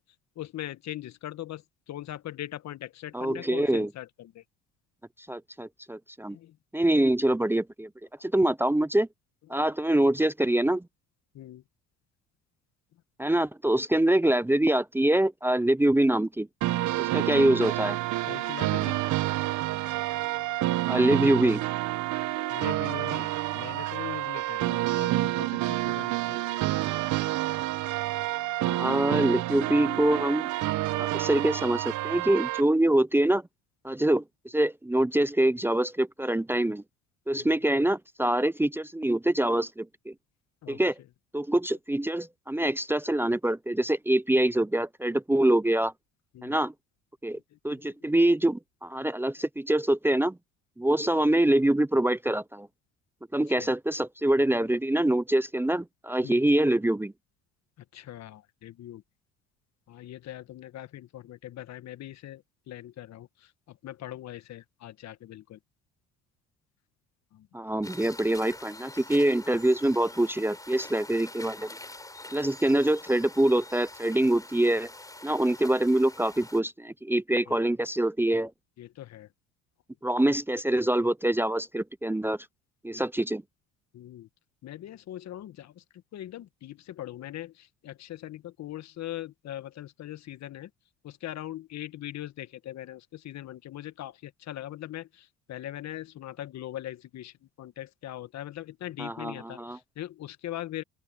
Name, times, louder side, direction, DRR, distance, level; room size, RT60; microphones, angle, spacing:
voice 1, 0.4-1.6 1.9-4.0 11.4-11.6 18.3-19.0 22.5-23.3 23.5-26.6 40.6-40.8 46.4-46.5 56.2-56.4 57.9-59.0 59.9-62.4 62.7-63.3 63.8-65.6 79.0-79.3 84.0-84.3 84.6-85.7 86.1-87.5 87.9-90.7 91.2-93.0 93.3-94.1 94.5-95.0 95.5-97.3 97.6-99.6 100.0-100.8, left 13 dB, 55° left, 1.8 m, -40 dB
voice 2, 3.1-3.9 5.3-6.4 6.7-7.9 8.2-9.1 9.5-10.9 13.2-16.5 17.0-18.0 20.9-21.6 28.7-30.5 31.0-33.4 33.8-36.8 37.3-40.1 40.7-40.9 41.3-45.9 46.4-46.7 47.2-47.4 47.6-50.4 50.8-52.7 53.3-57.1 67.5-71.7 72.3-74.9 75.2-78.5 80.0-82.4 82.8-83.4 99.0-99.8, right 1 dB, 5° right, 0.8 m, -25 dB
sound 1, 16.6-32.6, right 16 dB, 65° right, 1.5 m, -29 dB
sound 2, 67.8-76.6, left 2 dB, 10° left, 4.1 m, -45 dB
open air
hypercardioid pair, 70°, 32 cm